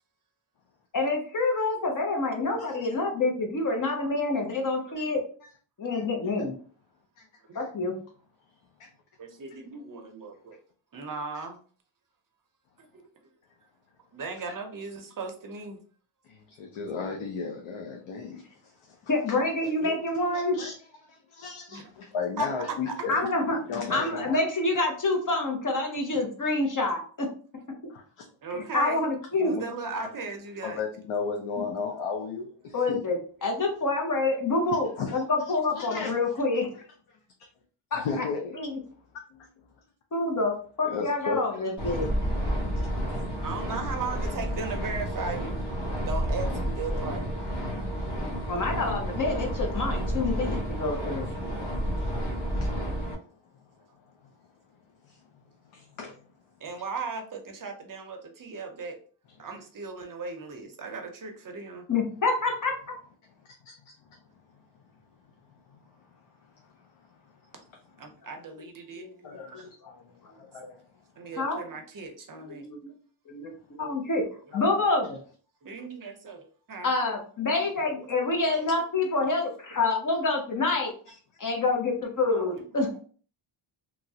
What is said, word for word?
And it's true though, because there ain't like nobody in that bitch. If you are not a man and big old kid, you ain't getting in. Fuck you. Nah, they ain't got no business close to me. Shit to the idea. God damn. Brandon, you making one? Right now, we, I'm gonna, I'm, make sure you got two phones because I need you to screenshot. Okay. I want to use that little iPad you got. I'll let you know what's going on. I will. Listen, at this point, I'm ready. Boo boo. Let's go pull up on them real quick. Who the fuck y'all got on this bitch? I don't know how long it take them to verify you. Don't ask me this part. Well, I gotta admit, it took mine two minutes to go through. And why I fucking tried to download the T app back, I'm still in the waiting list. I got a trick for them. I, I deleted it. Let me huh? Play my catch on it. Oh, trick. Boo boo. Huh? Uh, Baby said if we get enough people, he'll uh we'll go tonight and go get the food.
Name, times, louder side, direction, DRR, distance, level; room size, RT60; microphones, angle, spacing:
voice 1, 0.9-5.2 5.8-6.5 7.5-8.0 19.1-20.6 23.1-27.3 28.7-29.5 31.6-31.7 32.7-36.7 37.9-38.3 38.5-38.8 40.1-42.1 48.5-51.3 61.9-62.7 69.0-69.1 70.2-70.3 71.4-71.6 72.5-72.9 73.3-73.5 73.8-74.2 74.5-75.2 76.8-80.9 81.4-82.9, left 3 dB, 40° left, 2 dB, 0.7 m, -27 dB
voice 2, 2.5-2.9 4.0-4.1 7.5-7.6 9.2-10.6 10.9-11.6 12.8-12.9 14.1-15.8 21.7-21.9 22.4-22.5 28.4-29.1 29.3-30.8 43.4-45.6 46.1-47.2 56.6-59.0 59.4-61.9 68.0-69.0 69.5-69.6 71.2-72.6 73.8-74.0 75.6-76.9 77.7-78.0 78.5-78.7 82.2-82.6, right 3 dB, 45° right, 4 dB, 0.5 m, -37 dB
voice 3, 16.2-18.9 19.6-20.7 21.0-23.2 23.7-24.4 27.9-28.0 29.4-29.6 30.6-33.0 35.0-35.2 35.7-36.1 37.9-38.6 39.1-39.5 40.8-42.1 42.8-42.9 52.6-52.7 55.0-55.2 55.6-56.2 63.6-64.2 65.7-65.8 66.6-67.2 69.2-70.8 74.5-74.9 81.1-81.2, left 5 dB, 80° left, 2 dB, 0.6 m, -35 dB
sound 1, 41.8-53.1, equal, 55° left, 1.0 m, -30 dB
3.0 x 2.4 x 2.6 m, 0.43 s
wide cardioid pair, 155°, 49 cm